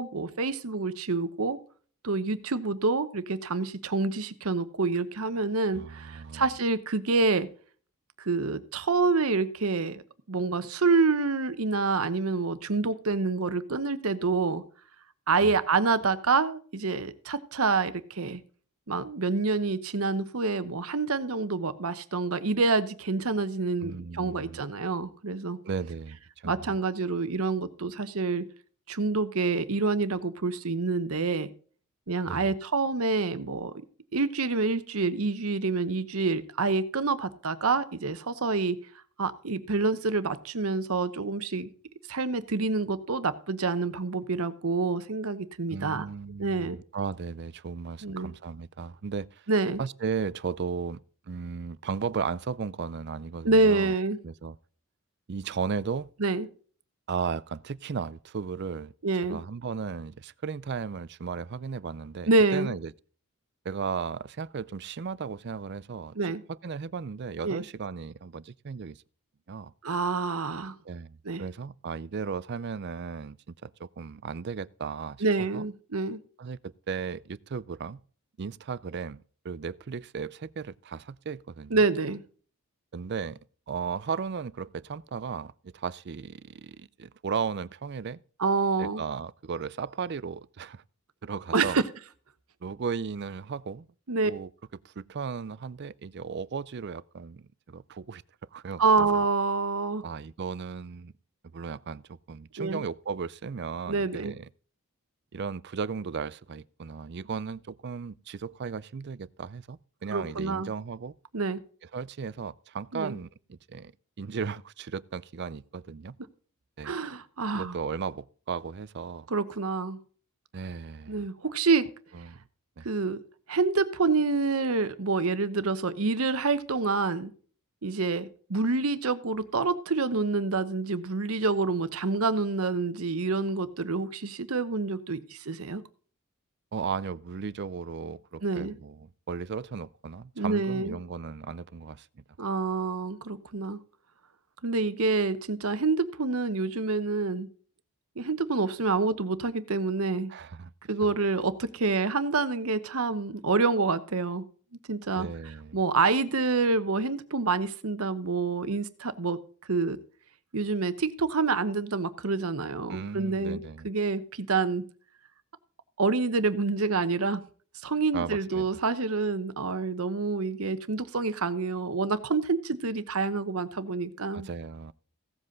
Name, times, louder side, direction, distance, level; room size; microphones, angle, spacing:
voice 1, 0.0-1.6 2.0-7.5 8.2-10.0 10.3-14.6 15.3-18.4 18.9-25.6 26.4-28.5 28.9-31.5 32.1-33.7 34.1-38.8 39.2-41.7 42.1-46.1 46.4-46.8 48.0-48.3 49.5-49.8 53.4-54.2 56.2-56.5 59.0-59.4 62.3-62.7 66.1-66.4 67.4-67.6 69.8-70.7 71.2-71.4 75.2-76.2 81.7-82.2 88.4-89.0 91.5-91.8 94.1-94.3 98.8-100.0 102.6-102.8 103.9-104.3 110.1-110.7 111.3-111.6 112.9-113.1 116.8-117.8 119.3-120.0 121.1-121.9 122.8-123.2 123.5-127.3 127.8-135.8 138.4-138.7 140.4-141.0 142.4-143.8 144.6-147.5 148.2-150.3 150.9-154.4 154.9-155.3 155.7-159.4 159.7-160.0 160.5-163.6 163.8-164.8 166.0-167.4 167.8-174.5, right 3 dB, 75° right, 0.9 m, -27 dB
voice 2, 5.7-6.5 15.4-15.5 23.8-24.6 25.6-26.8 32.3-32.5 45.7-49.5 49.8-51.0 51.3-53.9 54.2-54.5 55.3-56.1 57.1-58.9 59.3-62.9 63.6-69.0 69.5-69.7 70.8-75.7 76.4-78.0 78.4-81.8 82.9-83.4 83.7-88.2 88.8-90.8 91.2-91.8 92.6-93.9 94.2-94.5 94.8-98.2 98.5-98.8 100.0-101.1 101.5-104.5 105.3-111.1 111.9-113.9 114.2-116.2 116.8-116.9 117.5-119.3 120.5-121.3 122.1-122.4 122.8-122.9 136.7-142.1 150.3-150.7 155.1-155.8 162.9-163.9 168.1-168.7 174.3-174.9, right 5 dB, 50° right, 0.4 m, -35 dB
16.0 x 7.7 x 3.9 m
head